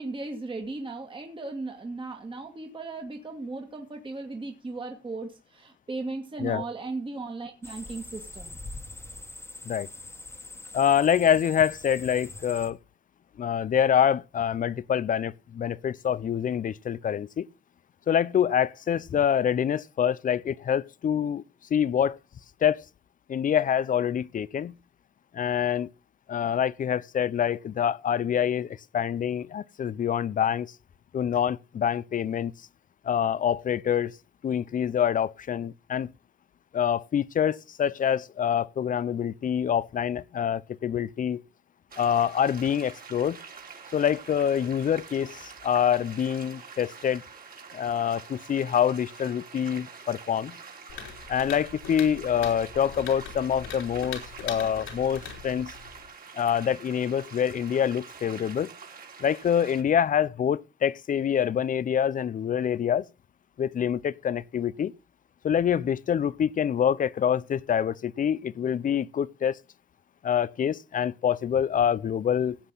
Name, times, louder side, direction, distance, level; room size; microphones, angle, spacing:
voice 1, 0.0-8.6, right 3 dB, 25° right, 2.0 m, -36 dB
sound 1, 7.6-12.7, left 2 dB, 10° left, 1.5 m, -43 dB
voice 2, 10.7-12.8 13.4-17.5 18.1-21.4 21.7-22.2 22.6-22.8 23.3-24.7 25.3-25.9 26.3-30.7 31.1-32.5 33.0-34.1 34.4-36.1 36.7-41.4 42.0-43.4 43.9-47.2 47.7-50.6 51.3-55.7 56.3-58.7 59.2-63.1 63.6-64.9 65.4-69.6 70.2-72.6, left 8 dB, 40° left, 0.5 m, -26 dB
sound 2, 41.9-59.8, right 5 dB, 45° right, 3.1 m, -46 dB
sound 3, 50.9-56.1, left 7 dB, 90° left, 3.7 m, -41 dB
16.0 x 8.1 x 3.9 m
cardioid pair, 90°, 20 cm